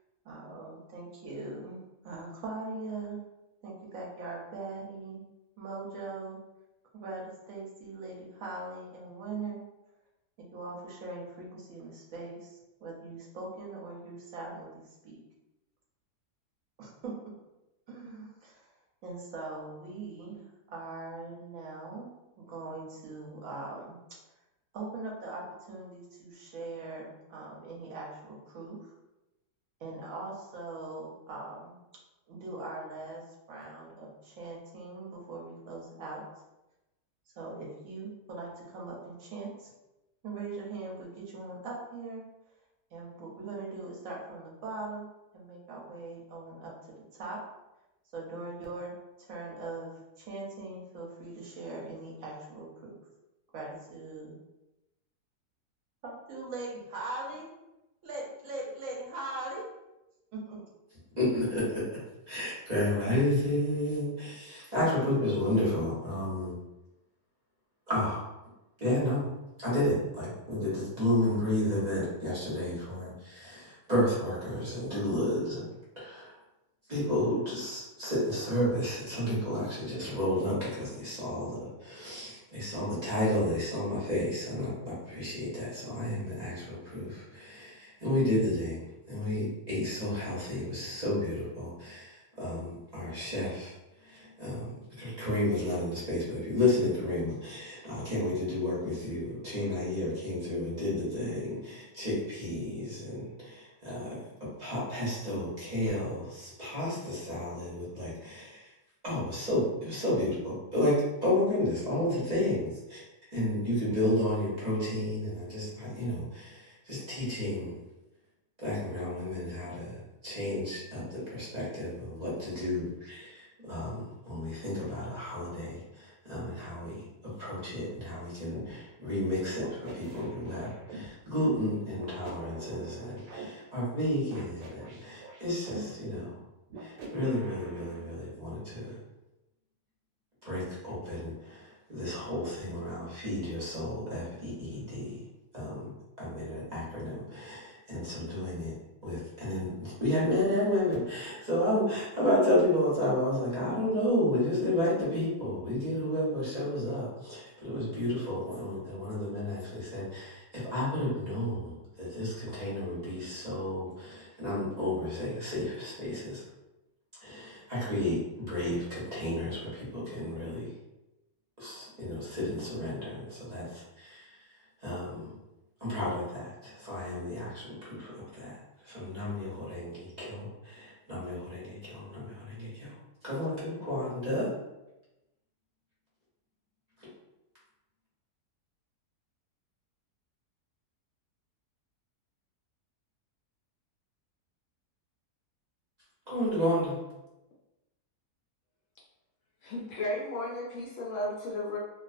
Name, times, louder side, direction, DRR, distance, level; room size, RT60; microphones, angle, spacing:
voice 1, 0.2-3.2 3.6-5.3 5.6-6.4 6.9-9.6 10.4-15.2 16.8-17.1 17.9-18.7 19.0-22.1 22.4-24.0 24.7-28.9 29.8-31.8 32.3-36.2 37.4-39.7 40.2-42.2 42.9-45.1 45.3-46.7 47.1-47.4 48.1-49.9 50.2-52.9 53.5-54.4 56.0-57.5 58.0-59.6 60.3-60.6, right 3 dB, 65° right, -2 dB, 0.9 m, -41 dB
voice 2, 61.2-61.8 62.3-66.5 67.9-68.2 68.8-69.3 69.6-75.7 76.0-76.4 76.9-93.7 94.0-108.7 109.0-113.0 113.3-117.8 118.6-136.4 136.8-139.0 140.4-145.2 145.5-145.9 146.2-148.7 149.0-166.4 167.2-170.7 171.6-174.4 174.8-175.4 175.8-178.6 178.8-182.9 183.2-184.5 196.3-197.0, left 1 dB, 35° right, -8 dB, 0.7 m, -32 dB
sound 1, 128.5-128.7 129.6-131.1 131.9-133.5 134.3-135.8 136.7-138.0, right 3 dB, 85° right, 1.2 m, -45 dB
voice 3, 199.6-201.8, left 1 dB, 70° left, -3 dB, 0.7 m, -34 dB
2.4 x 2.3 x 2.4 m, 0.97 s
omnidirectional pair, 1.7 m